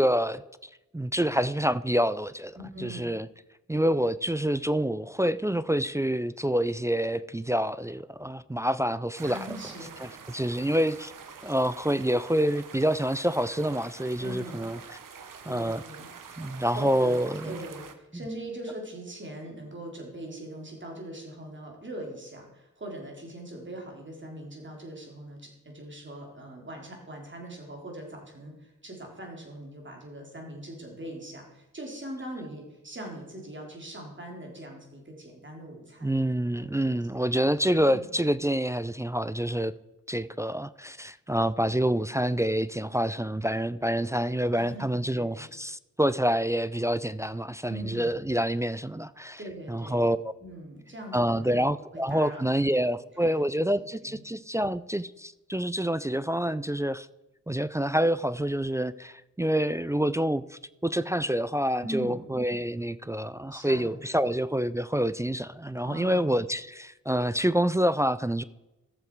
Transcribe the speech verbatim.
嗯，这个还是非常必要的，我觉得。就是因为我就是中午会就是会去做一些比较这个呃麻烦和复杂的东西，就是因为呃会也会比较喜欢吃好吃的嘛，所以就是可能呃然后甚至于就说提前能够准备一些东西，到这个时候呢热一下，或者呢提前准备好一个三明治，到这个时候呢，吃呃就是说，呃，晚餐晚餐的时候或者早晨吃早饭的时候，你就把这个三明治准备一下，就相当于像你自己要去上班的这样子的一个简单的午餐。嗯嗯，我觉得这个这个建议还是挺好的，就是这个，呃，把这个午餐给简化成白人白人餐，因为白人他们这种做起来也比较简单嘛，三明嗯。治、意大利面什么的。对对对，然后嗯，这样子嗯，对，然后会然后可能也会我觉得这这这这样这就是这种解决方案，就是我觉得可能还有一个好处就是，因为如果中午不不吃碳水的话，就嗯。会那个会有下午就会会有精神。然后因为哦。我去呃，去公司的话，可能就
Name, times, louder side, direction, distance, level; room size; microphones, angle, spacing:
voice 1, 0.0-3.3 3.7-9.5 10.0-11.1 11.4-14.8 15.5-15.8 16.4-17.6 36.0-39.7 40.1-49.4 49.7-50.3 51.1-57.1 57.5-68.4, equal, 10° right, 0.3 m, -27 dB
voice 2, 2.6-3.1 9.2-10.2 14.2-14.7 15.4-16.5 16.7-17.2 17.4-36.1 36.6-37.0 37.7-38.1 44.5-45.5 47.7-48.2 49.4-50.1 50.4-51.6 51.9-52.7 53.2-53.6 54.0-54.2 61.8-62.3 63.5-64.3 65.8-66.3, right 1 dB, 35° right, 3.5 m, -41 dB
sound 1, 9.1-17.9, right 6 dB, 80° right, 1.0 m, -46 dB
15.0 x 7.1 x 4.6 m
cardioid pair, 70°, 32 cm